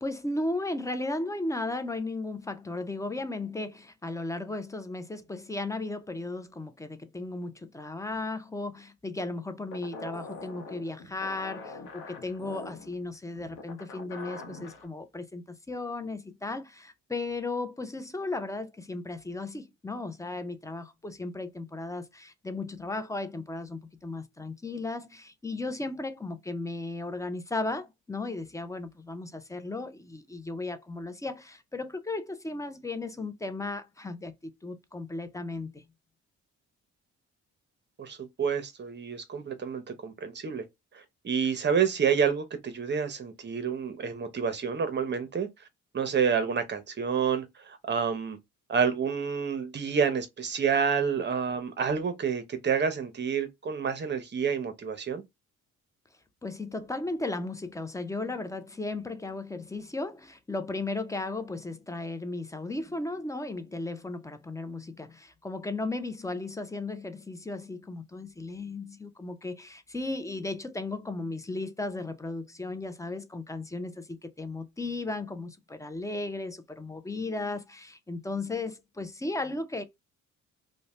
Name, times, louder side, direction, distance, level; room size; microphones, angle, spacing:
voice 1, 0.0-35.8 56.4-79.8, left 2 dB, 10° left, 0.4 m, -35 dB
sound 1, 9.7-14.9, left 3 dB, 90° left, 0.9 m, -43 dB
voice 2, 38.0-40.6 41.2-45.5 45.9-48.4 48.7-55.2, right 6 dB, 35° right, 0.7 m, -28 dB
2.6 x 2.1 x 3.1 m
cardioid pair, 90°, 30 cm